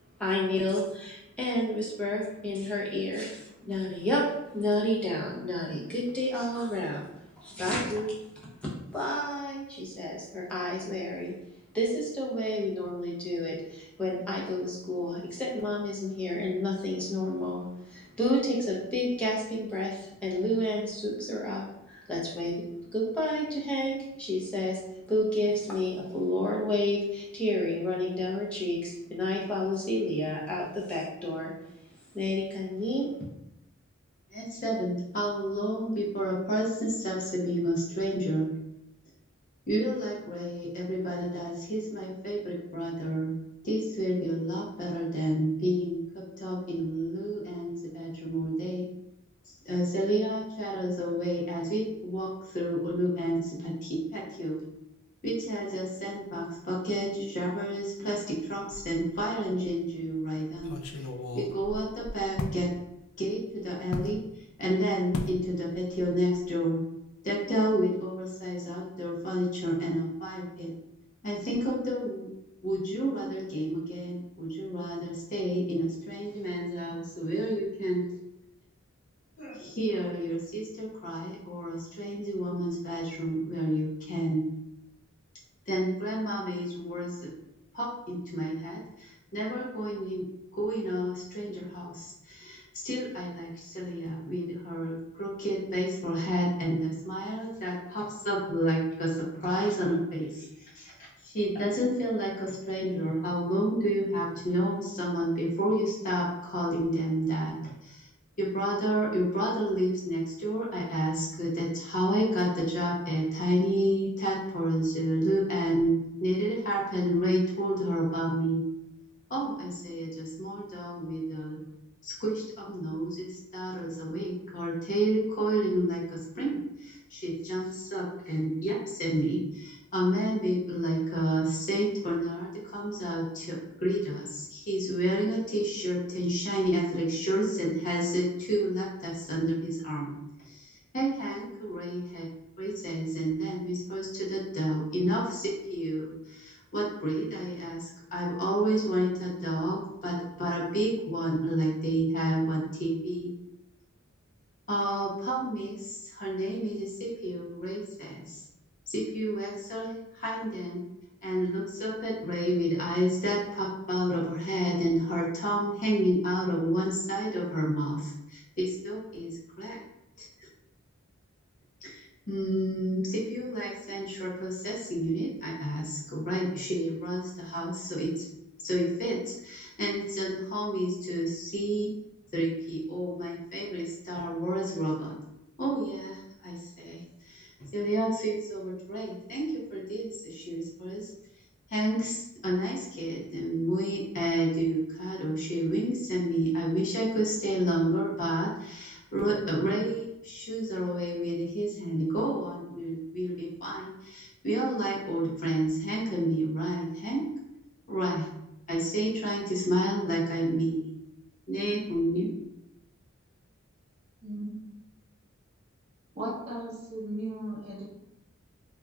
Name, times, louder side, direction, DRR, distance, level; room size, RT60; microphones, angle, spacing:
voice 1, 0.2-4.3 4.5-8.1 8.6-11.3 11.7-21.6 21.9-22.5 22.9-24.8 25.1-31.5 32.1-33.1, left 1 dB, 5° left, -6 dB, 0.7 m, -30 dB
voice 2, 34.3-38.5 39.7-43.4 43.6-48.8 49.5-54.6 55.2-61.0 61.3-62.7 63.2-64.2 64.6-66.8 67.2-70.7 71.2-72.3 72.6-78.0 79.4-84.5 85.7-87.3 87.7-90.2 90.5-100.5 100.7-100.9 101.2-108.1 108.4-118.6 119.3-121.6 122.0-142.3 142.6-153.3 154.7-158.4 158.9-160.8 161.2-169.8 170.2-170.3 171.8-178.2 178.6-181.9 182.3-185.1 185.6-187.0 187.3-191.1 191.7-207.2 207.9-208.3 208.7-210.9 211.5-212.3, right 1 dB, 40° left, -3 dB, 0.6 m, -30 dB
sound 1, 58.7-59.3 59.6-59.7 60.6-62.6 63.9-64.1 65.1-65.4 65.7-66.1 66.3-66.5, left 2 dB, 80° left, 0.3 m, -35 dB
voice 3, 214.2-214.6 216.1-217.9, right 1 dB, 30° right, -4 dB, 0.6 m, -36 dB
2.9 x 2.4 x 2.3 m, 0.84 s
head